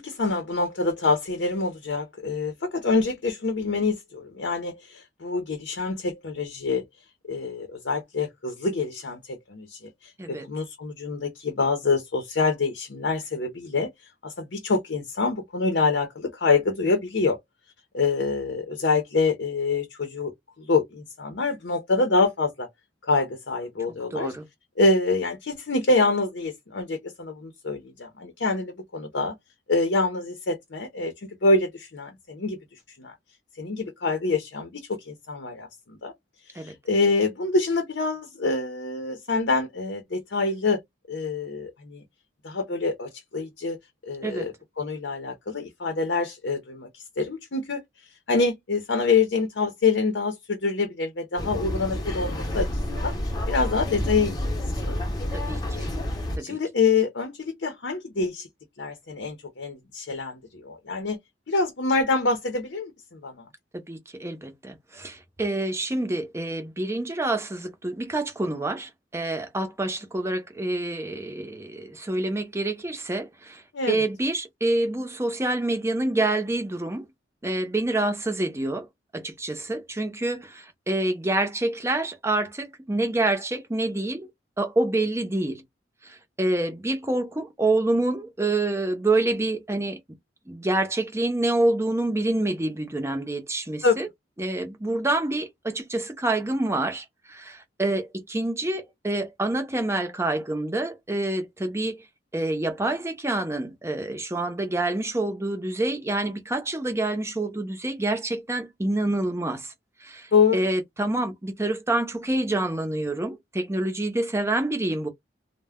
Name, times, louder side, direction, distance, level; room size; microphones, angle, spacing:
voice 1, 0.0-6.8 7.3-13.9 14.2-17.4 17.9-22.7 23.0-24.3 24.8-29.3 29.7-31.1 31.4-32.6 33.0-33.1 33.6-36.1 36.5-40.8 41.1-42.0 42.4-43.8 44.0-47.8 48.3-53.1 53.5-54.5 54.8-55.6 56.4-58.5 58.8-61.2 61.5-63.5 73.7-74.0 93.8-94.0 110.3-110.6, left 3 dB, 65° left, 0.6 m, -26 dB
voice 2, 24.1-24.4 36.6-36.7 44.2-44.5 55.3-55.9 56.4-56.6 63.9-77.1 77.4-78.9 79.1-84.3 84.6-85.6 86.0-90.0 90.5-94.1 94.4-102.0 102.3-109.7 110.0-115.1, right 2 dB, 15° right, 0.6 m, -27 dB
sound 1, 51.4-56.4, left 1 dB, 20° left, 0.8 m, -29 dB
2.2 x 2.1 x 3.5 m
head